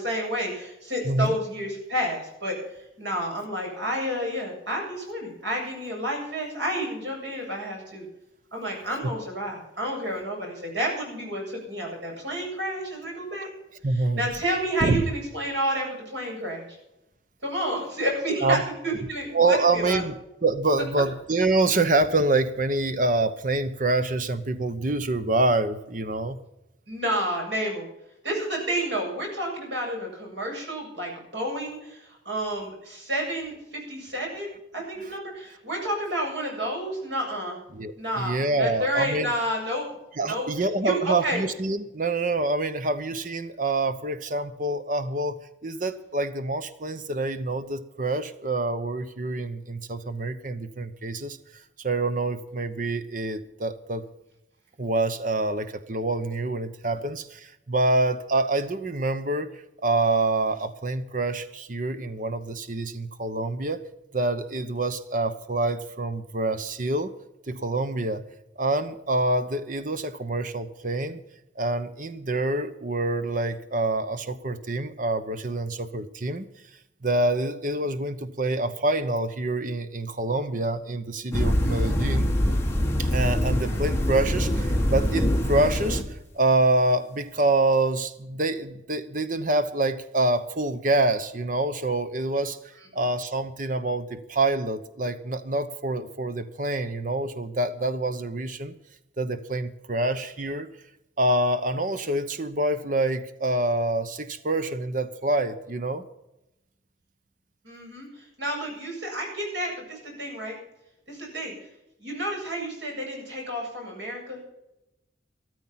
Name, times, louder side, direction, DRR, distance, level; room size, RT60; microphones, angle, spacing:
voice 1, 0.0-2.6 3.0-8.0 8.5-13.5 13.9-16.7 17.4-20.0 26.9-27.9 28.2-37.6 38.0-39.8 40.2-40.5 40.8-41.4 107.6-110.6 111.1-111.5 112.0-114.4, right 1 dB, 80° right, 0 dB, 7.8 m, -30 dB
voice 2, 13.8-14.3 14.8-15.1 18.4-18.6 19.3-20.2 20.4-26.4 37.7-39.3 40.2-45.4 45.6-51.4 51.8-54.0 54.8-59.5 59.8-63.8 64.1-67.1 67.5-68.2 68.6-71.2 71.6-76.5 77.0-82.3 83.0-92.6 92.9-98.7 99.2-100.7 101.2-106.0, right 2 dB, 45° right, 11 dB, 1.0 m, -26 dB
sound 1, 81.3-86.0, equal, 15° left, 1.8 m, -24 dB
14.0 x 13.5 x 5.8 m, 0.89 s
head